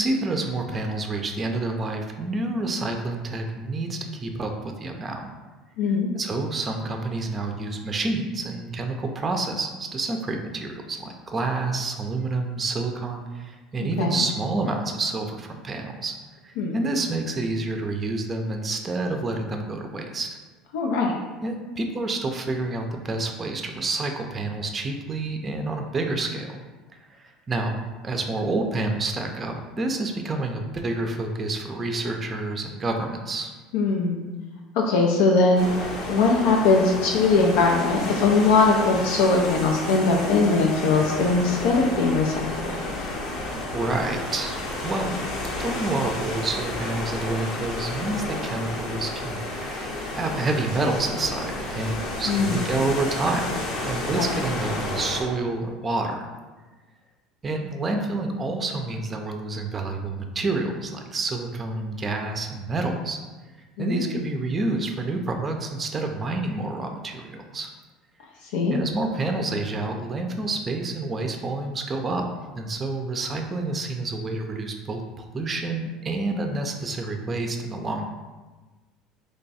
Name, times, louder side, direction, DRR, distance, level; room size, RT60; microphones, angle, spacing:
voice 1, 0.0-5.2 6.1-16.1 16.4-20.3 21.4-26.6 27.1-33.5 43.7-45.1 45.4-53.6 53.8-56.2 57.4-63.2 63.8-67.7 68.7-72.3 72.5-78.1, right 2 dB, 30° right, 4 dB, 0.4 m, -28 dB
voice 2, 5.8-6.1 13.8-14.1 16.6-16.8 20.7-21.1 33.7-34.2 34.8-35.7 36.1-42.5 52.3-52.6 54.2-54.4 63.8-64.1 68.5-68.8, left 3 dB, 80° left, 0 dB, 0.4 m, -21 dB
sound 1, 35.6-55.2, left 2 dB, 55° left, 0.8 m, -31 dB
3.2 x 2.2 x 4.0 m, 1.2 s
supercardioid pair, 100°, 0 cm